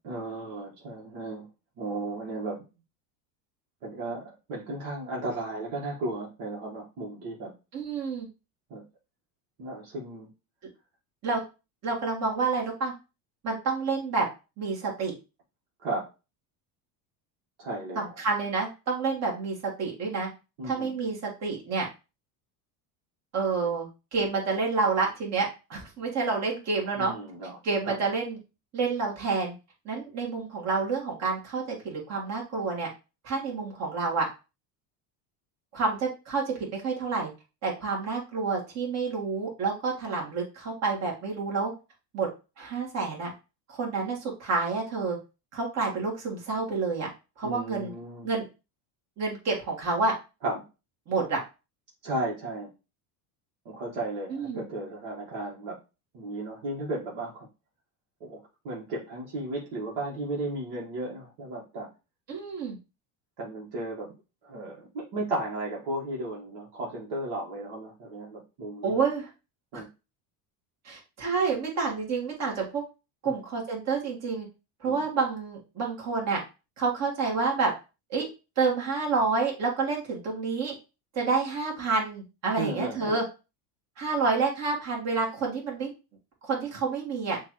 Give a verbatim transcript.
เออใช่ๆโอ้โฮเนี่ยแบบมันก็เป็นค่อนข้างอันตรายแล้วก็น่ากลัวเลยเนาะครับเนาะมุมที่แบบอืมเอ่ออ่าซึ่งเราเรากำลังมองว่าอะไรรู้เปล่ามันต้องเล่นแบบมีสติครับใช่เลยครับสำคัญเลยนะต้องเล่นแบบมีสติด้วยนะอืถ้าไม่มีมสติเนี่ยเอ่อเกมมันจะเล่นเราแล้วทีเนี้ยไม่ใช่เราเล่นเกมแล้วเนาะอืมเนาะเกมครับมันจะเล่นเล่นเราแทนนั้นในมุมของเราเรื่องของการเข้าใจผิดหรือความน่ากลัวเนี่ยถ้าในมุมของเราอะ ความจะเข้าใจผิดไม่ค่อยเท่าไรแต่ความน่ากลัวที่ไม่รู้แล้วก็ถลำลึกเข้าไปแบบไม่รู้แล้วหมดห้าแสนน่ะคนนั้นน่ะสุดท้ายอะเธอเขากลายเป็นโรคซึมเศร้าไปเลยอะเพอืราะว่าเงินเงินมเงินเก็บของเขาอะครับหมดอะใช่ๆ ผมเข้าใจเลยอืมถ้าเกิดเจอสถานการณ์แบบอย่างงี้เนาะยิ่งถ้าเกิดแบบอาคโอ้โฮเงินเก็บทั้งชีวิตหรือว่าบ้านที่ไม่ได้มีเงินเยอะเนาะแล้วแบบแต่อืมแต่มันเจอแบบเอ่อไม่ไม่ต่างอะไรกับพวกที่โดนเนาะคอลเซนเตอร์หลอกเลยนะครับเนาะแบบเนี้ยแบบมุมนี้แบบโอ๊ยอืมใช่ไม่ต่างจริงๆไม่ต่างจากพวกกลุ่มคอลเซนเตอร์จริงๆเพราะว่าบางบางคนน่ะเขาเข้าใจว่าแบบเฮ้ยเติมห้าร้อยแล้วก็เล่นถึงตรงนี้จะได้ห้าพันอะไรเออย่างเงี้ยเธอ อๆๆห้าร้อยแลกห้าพันเวลาคนที่มันไม่คนที่เขาไม่มีอะ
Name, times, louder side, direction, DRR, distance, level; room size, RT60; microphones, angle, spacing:
voice 1, 0.0-1.5 1.8-2.6 3.8-7.5 8.7-8.8 9.6-10.3 15.8-16.0 17.6-18.2 20.6-20.9 27.0-27.6 27.8-28.0 47.4-48.3 50.4-50.6 52.0-52.7 53.6-55.8 56.1-57.5 58.2-61.9 63.4-64.1 64.4-69.0 69.7-69.9 73.2-73.3 74.8-75.0 82.6-83.2, right 2 dB, 55° right, -3 dB, 1.6 m, -35 dB
voice 2, 7.7-8.3 11.2-11.4 11.8-12.9 13.4-14.3 14.6-15.1 18.0-20.3 20.6-21.9 23.3-27.1 27.6-28.4 28.7-29.5 29.9-32.9 33.2-34.3 35.7-37.3 37.6-41.7 42.1-42.3 42.6-43.3 43.7-45.2 45.5-47.1 47.4-47.9 48.2-48.4 49.2-50.1 51.1-51.4 54.3-54.6 62.3-62.8 68.8-69.2 69.7-69.8 70.8-72.8 73.2-74.5 74.8-76.4 76.8-77.7 78.1-78.3 78.6-80.7 81.1-83.2 84.0-85.9 86.4-87.4, right 4 dB, 35° right, -2 dB, 1.9 m, -28 dB
6.6 x 2.6 x 3.0 m, 0.29 s
cardioid pair, 145°, 47 cm